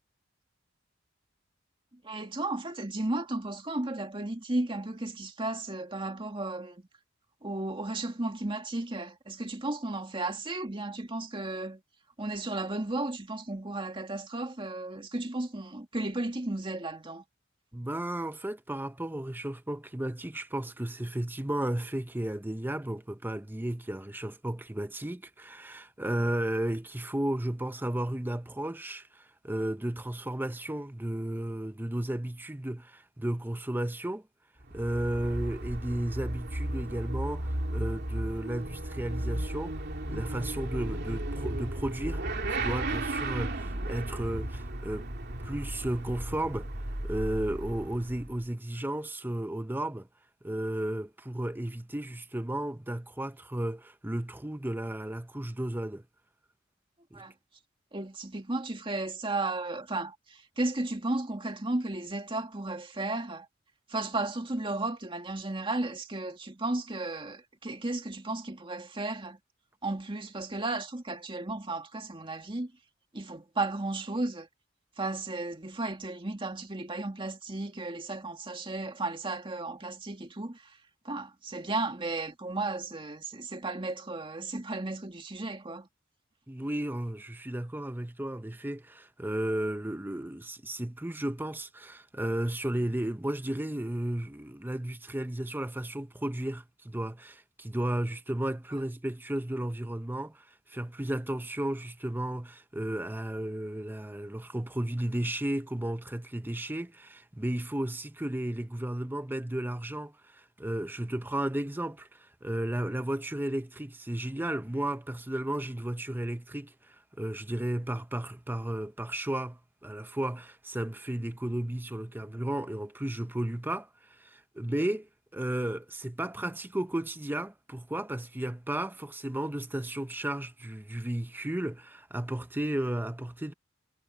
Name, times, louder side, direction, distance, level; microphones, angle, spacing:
voice 1, 2.0-6.8 7.4-11.8 12.2-17.2 57.1-57.3 57.9-63.5 63.9-69.4 69.8-72.7 73.1-74.5 75.0-80.6 81.0-85.9 126.4-126.5, right 2 dB, 25° right, 2.1 m, -34 dB
voice 2, 17.7-34.2 34.7-39.7 40.1-42.2 42.6-45.1 45.4-46.7 47.0-50.1 50.4-56.0 57.1-57.2 86.5-100.4 100.7-123.9 124.2-133.5, right 1 dB, 10° right, 0.8 m, -34 dB
Motorcycle / Accelerating revving vroom, 34.6-48.4, right 1 dB, 55° right, 2.8 m, -35 dB
head